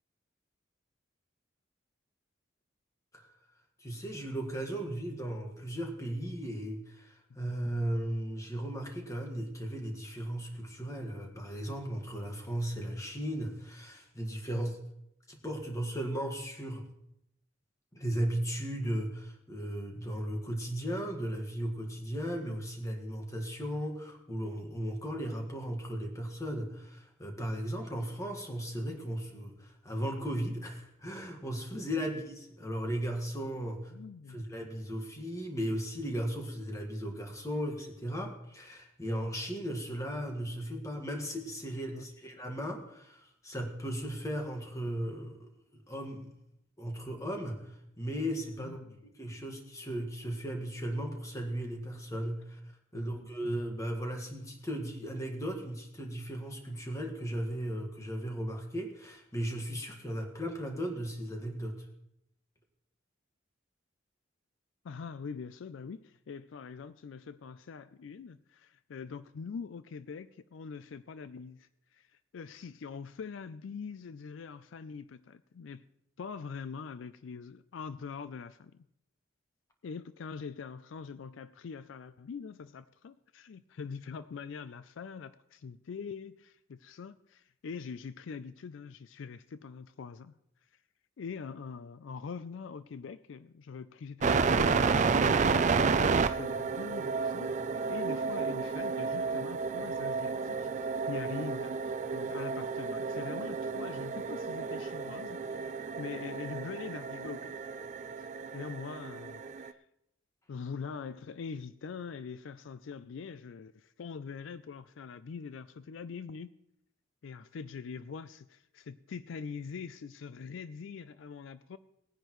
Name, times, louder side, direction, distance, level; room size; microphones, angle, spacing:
voice 1, 3.8-14.8 15.3-16.8 17.9-33.9 34.3-46.3 46.8-48.8 49.2-52.6 52.9-61.9, equal, 15° left, 1.7 m, -36 dB
voice 2, 33.9-34.4 41.9-42.0 48.6-49.0 53.1-53.5 64.8-75.8 76.2-78.9 79.8-90.3 91.2-107.5 108.2-108.3 108.5-109.8 110.5-116.5 117.2-121.8, left 5 dB, 75° left, 0.4 m, -43 dB
sound 1, 94.2-109.7, right 5 dB, 40° right, 0.4 m, -31 dB
19.0 x 10.0 x 3.1 m
head